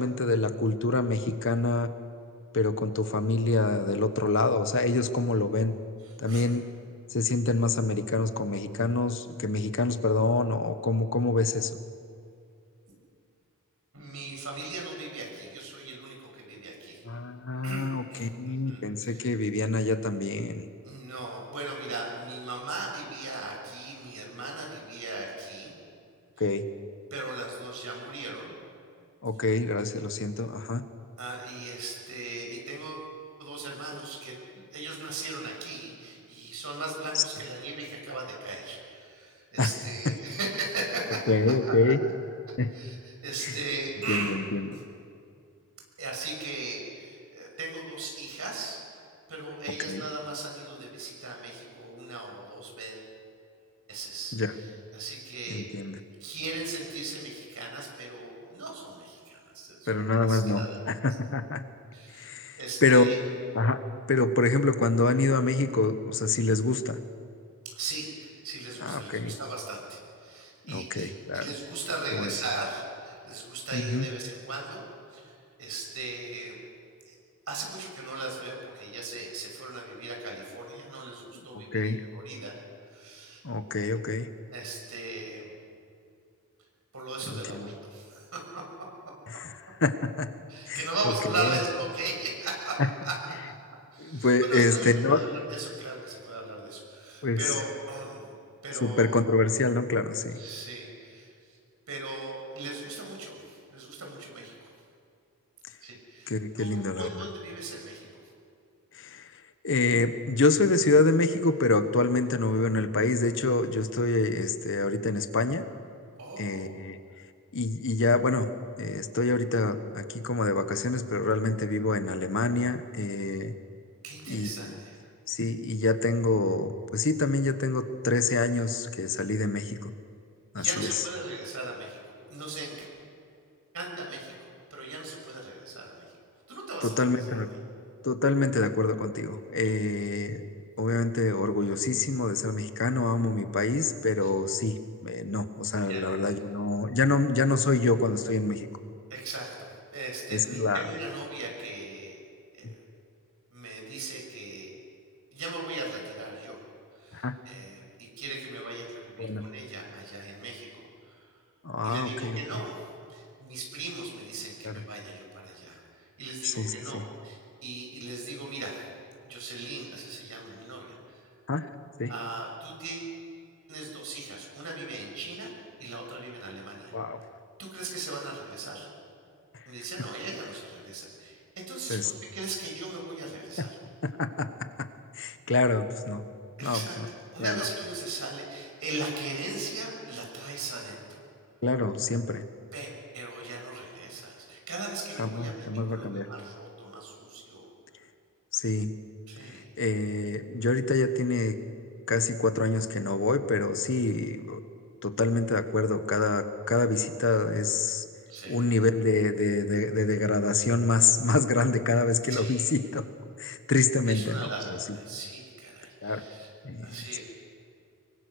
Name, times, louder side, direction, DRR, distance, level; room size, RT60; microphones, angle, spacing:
voice 1, 0.0-1.9 2.5-5.7 6.2-6.6 7.1-11.7 17.0-20.6 26.4-26.6 29.2-30.8 37.1-37.2 39.6-39.7 41.3-42.0 42.6-42.7 43.4-43.5 44.1-44.7 49.9-50.0 54.3-54.5 55.5-56.0 59.9-61.6 62.2-63.1 63.5-63.8 64.1-67.0 68.8-69.3 70.7-71.5 72.1-72.3 73.7-74.1 81.7-82.0 83.4-84.3 87.3-87.7 89.3-89.5 89.8-90.3 90.7-90.8 91.4-91.6 94.0-95.2 97.2-97.4 98.8-100.4 106.3-107.3 109.0-109.3 109.6-115.6 116.4-117.0 117.5-118.5 118.8-123.5 124.3-124.8 125.3-129.9 130.5-130.9 136.8-137.5 138.0-144.7 145.0-148.7 150.3-150.8 157.1-157.4 159.2-159.4 161.6-162.4 164.6-164.7 166.4-167.0 171.5-171.7 172.0-172.1 176.9-177.2 181.9-182.1 183.6-183.7 184.0-184.5 185.2-186.2 186.6-187.1 187.4-187.6 191.6-192.4 195.2-196.3 198.5-198.9 199.8-201.5 202.1-204.6 205.0-208.0 208.5-213.1 213.4-214.8 216.0-216.2 216.6-216.9, left 3 dB, 60° left, 11 dB, 1.2 m, -26 dB
voice 2, 6.0-6.5 13.9-17.0 17.6-18.8 19.1-19.2 20.8-25.7 27.1-28.5 31.2-33.1 33.4-41.2 42.7-44.4 44.7-44.8 46.0-53.0 53.9-55.7 55.9-60.8 61.9-62.3 62.6-63.2 67.7-74.8 75.1-76.6 77.1-77.2 77.5-82.5 82.9-83.4 84.5-85.5 86.9-88.6 90.5-93.1 93.4-93.5 93.9-98.3 98.6-99.2 100.3-101.6 101.9-104.7 105.8-108.2 116.2-116.7 124.0-125.0 130.5-132.9 133.7-136.1 136.5-137.4 145.9-146.0 149.1-152.2 152.5-152.8 153.5-154.7 155.3-156.6 157.0-161.3 161.8-162.8 163.1-168.9 169.2-171.2 172.0-173.1 173.7-175.5 175.8-177.0 177.6-178.9 179.7-183.8 186.6-191.2 192.7-197.6 199.3-199.7 208.3-208.6 212.3-212.6 214.1-214.6 214.9-216.5 216.8-217.2, right 3 dB, 90° right, 1 dB, 6.3 m, -38 dB
25.5 x 23.0 x 6.5 m, 2.5 s
head